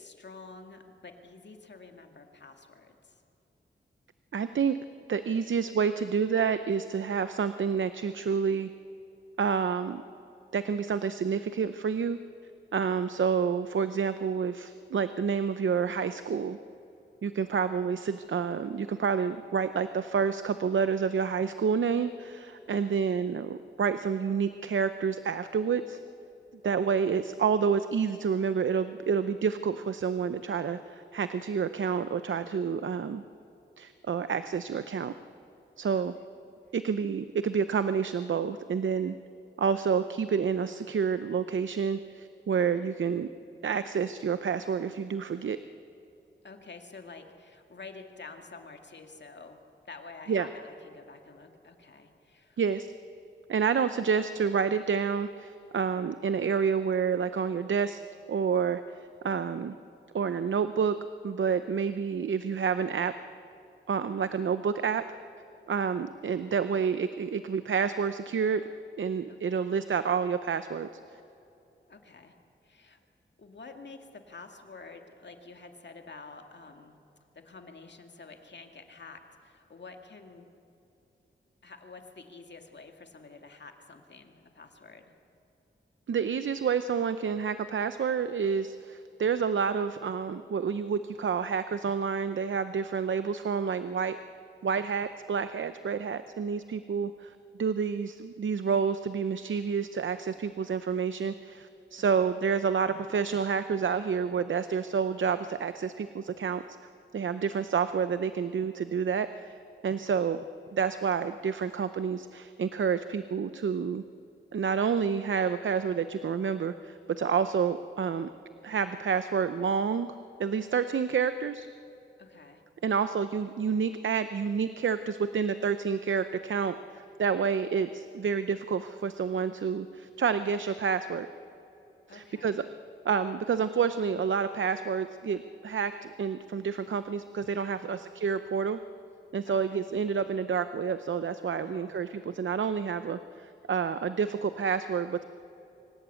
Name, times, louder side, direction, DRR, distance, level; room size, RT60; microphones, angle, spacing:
voice 1, 0.0-3.2 17.5-17.6 22.7-22.9 35.9-36.1 46.4-49.6 49.9-52.6 69.3-69.6 71.9-72.3 72.6-73.0 73.4-76.9 77.3-80.5 81.6-85.0 102.1-102.3 122.2-122.6 132.1-132.5 137.7-138.0 139.4-139.9 141.6-141.9, left 4 dB, 60° left, 4 dB, 2.3 m, -49 dB
voice 2, 4.3-4.8 5.1-8.7 9.4-10.0 10.5-12.2 12.7-16.6 17.2-26.0 26.6-33.2 33.8-35.1 35.8-36.1 36.7-39.2 39.6-43.3 43.6-45.6 50.3-50.5 52.6-52.9 53.5-58.0 58.3-58.8 59.2-59.8 60.1-61.0 61.2-63.1 63.9-65.0 65.7-68.6 69.0-70.9 86.1-94.2 94.6-97.3 97.6-106.6 107.1-109.6 109.8-110.4 110.7-114.0 114.5-118.3 118.6-120.1 120.4-121.7 122.8-131.3 132.1-132.6 133.0-138.8 139.3-145.2, right 6 dB, 75° right, 11 dB, 0.7 m, -29 dB
25.5 x 16.5 x 8.4 m, 2.9 s
wide cardioid pair, 70°, 20 cm